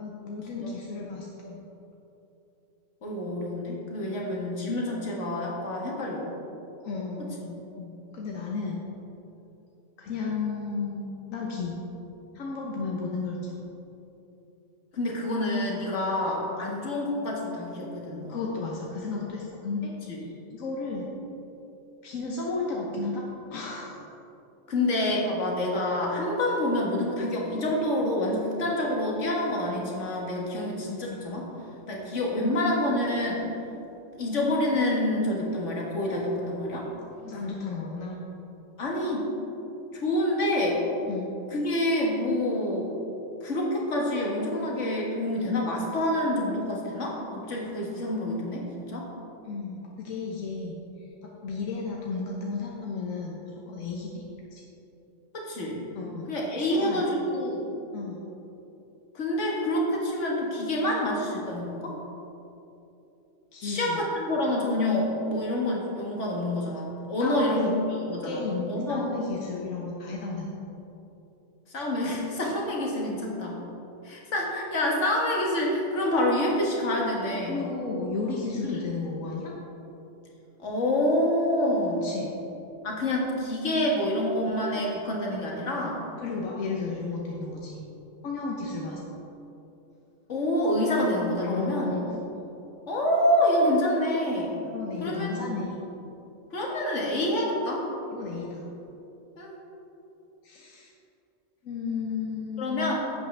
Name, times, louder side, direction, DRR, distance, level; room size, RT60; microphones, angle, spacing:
voice 1, 0.0-1.6 4.1-4.4 6.8-8.8 10.0-11.7 12.3-13.6 18.3-19.9 20.2-21.1 22.0-24.0 37.2-38.2 41.1-41.3 49.5-50.8 51.2-54.2 54.5-54.6 55.9-56.3 56.7-57.1 57.9-58.2 63.5-64.0 67.2-67.6 68.2-70.5 77.5-79.5 82.0-82.3 86.2-87.8 88.2-89.0 91.4-92.1 94.7-95.8 98.1-98.6 100.4-100.9 101.6-102.9, left 4 dB, 85° left, -2 dB, 1.3 m, -33 dB
voice 2, 3.0-6.3 7.2-7.3 14.9-18.4 20.1-20.2 24.7-31.5 31.9-33.4 34.2-36.9 38.8-39.3 39.9-40.8 41.5-42.9 43.4-49.1 55.3-55.8 56.3-57.7 59.1-62.0 63.6-67.7 68.1-69.1 71.7-73.6 74.0-77.6 78.6-78.8 80.6-82.1 82.8-86.0 90.3-91.9 92.9-94.5 95.0-95.3 96.5-97.9 99.4-99.6 102.6-102.9, left 1 dB, 65° left, -2 dB, 1.8 m, -27 dB
11.0 x 8.2 x 3.3 m, 3.0 s
omnidirectional pair, 1.3 m